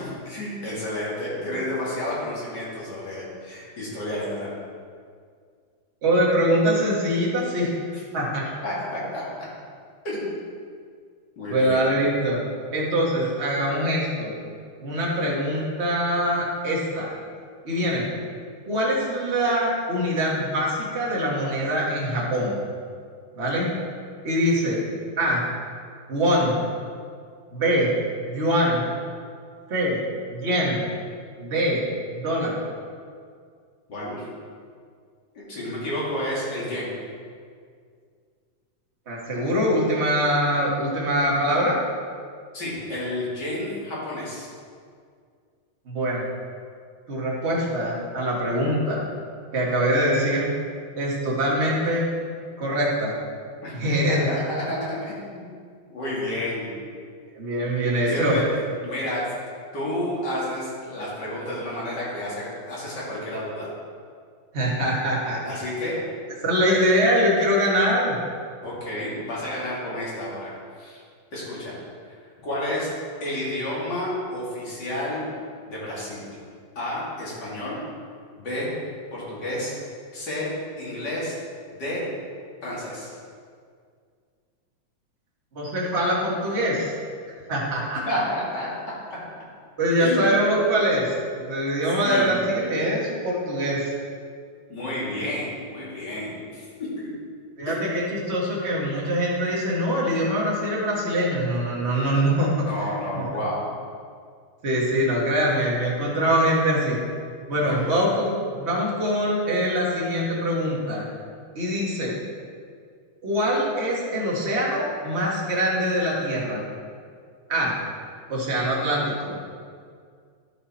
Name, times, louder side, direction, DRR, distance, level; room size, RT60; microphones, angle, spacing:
voice 1, 0.0-4.5 8.6-9.2 10.0-10.3 11.4-11.9 33.9-34.3 35.3-36.9 42.5-44.5 53.6-55.4 55.9-56.8 58.0-58.4 58.8-59.2 59.7-63.7 65.4-66.0 68.6-71.0 71.3-71.7 72.1-72.9 73.2-75.3 75.7-76.3 76.8-77.8 78.4-78.7 79.1-79.7 80.1-80.5 80.8-81.3 81.7-82.0 82.6-83.1 88.1-88.7 90.0-90.3 92.0-92.4 94.7-97.1 97.7-97.8 102.6-103.6 107.5-108.0, left 1 dB, 40° left, -7 dB, 2.7 m, -30 dB
voice 2, 6.0-7.7 8.1-8.4 11.5-12.4 12.7-14.3 14.8-17.1 17.6-18.0 18.6-22.6 23.4-23.7 24.2-24.8 25.2-25.4 26.1-26.5 27.5-27.9 28.2-28.8 29.7-30.0 30.3-30.8 31.4-31.8 32.1-32.6 39.1-41.8 45.9-46.2 47.1-49.1 49.5-50.5 50.9-52.1 52.6-53.1 53.7-54.3 57.3-58.4 64.5-65.6 66.4-68.2 85.5-86.9 87.5-88.0 89.8-93.9 97.6-102.9 103.1-103.3 104.6-107.0 107.5-111.0 111.5-112.1 113.2-116.6 117.5-117.7 118.3-119.4, equal, 35° right, -4 dB, 1.1 m, -23 dB
11.0 x 5.6 x 4.2 m, 2.1 s
omnidirectional pair, 3.3 m